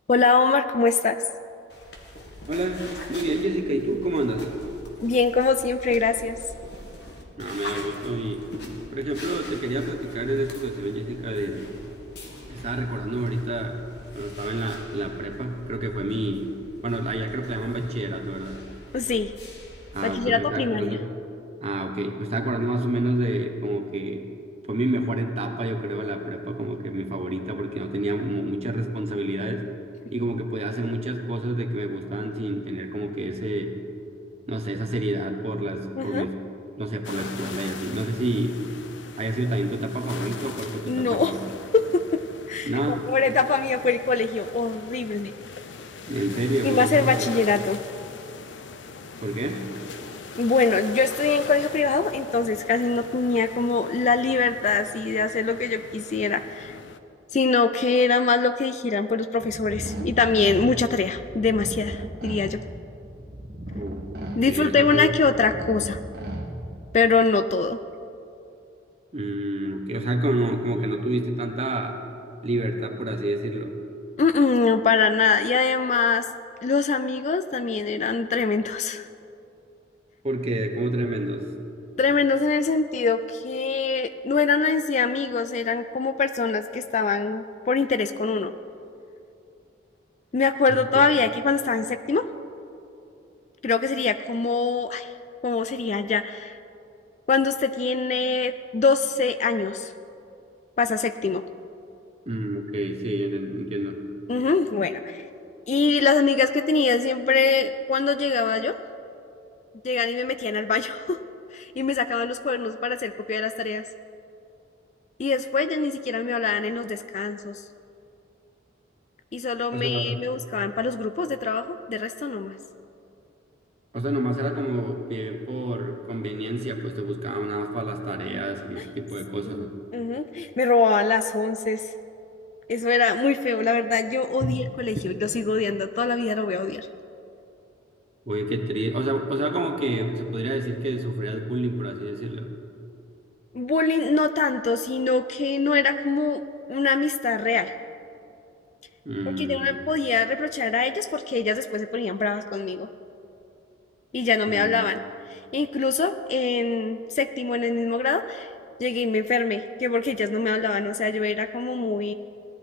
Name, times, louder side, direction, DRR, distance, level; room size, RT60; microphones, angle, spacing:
voice 1, 0.1-1.2 5.0-6.4 18.9-19.3 20.0-21.0 36.0-36.3 40.9-41.3 41.7-42.2 42.5-45.3 46.6-47.8 50.3-56.8 57.3-62.6 64.3-66.0 66.9-67.8 74.2-76.3 76.6-79.1 82.0-88.5 90.3-92.2 93.6-95.1 95.4-96.6 97.3-99.9 100.8-101.4 104.3-105.2 105.7-108.8 109.8-111.2 111.5-113.8 115.2-117.6 119.3-122.6 128.8-128.9 129.5-131.9 132.7-136.9 143.5-146.4 146.7-147.7 149.4-152.9 154.1-155.0 155.3-158.5 158.8-162.1, left 4 dB, 40° left, 12 dB, 0.3 m, -23 dB
sound 1, 1.7-20.2, left 1 dB, 60° left, 1.6 m, -43 dB
voice 2, 2.5-4.5 7.4-8.5 8.9-11.7 12.5-13.8 14.2-16.5 16.8-18.6 19.9-21.1 21.6-24.2 24.7-29.7 30.1-33.8 34.5-36.4 36.8-38.6 39.2-41.4 42.6-43.1 46.1-47.3 49.2-49.7 63.7-65.1 69.1-72.0 72.4-73.8 80.2-81.5 90.7-90.8 102.3-104.0 119.7-120.2 123.9-129.8 134.4-134.5 138.3-142.5 149.0-149.8 154.5-154.8, right 1 dB, 35° right, 5 dB, 0.9 m, -28 dB
sound 2, 37.0-57.0, left 4 dB, 80° left, 0.6 m, -41 dB
sound 3, 59.3-67.0, right 1 dB, 55° right, 1.5 m, -36 dB
17.5 x 11.0 x 4.2 m, 2.7 s
head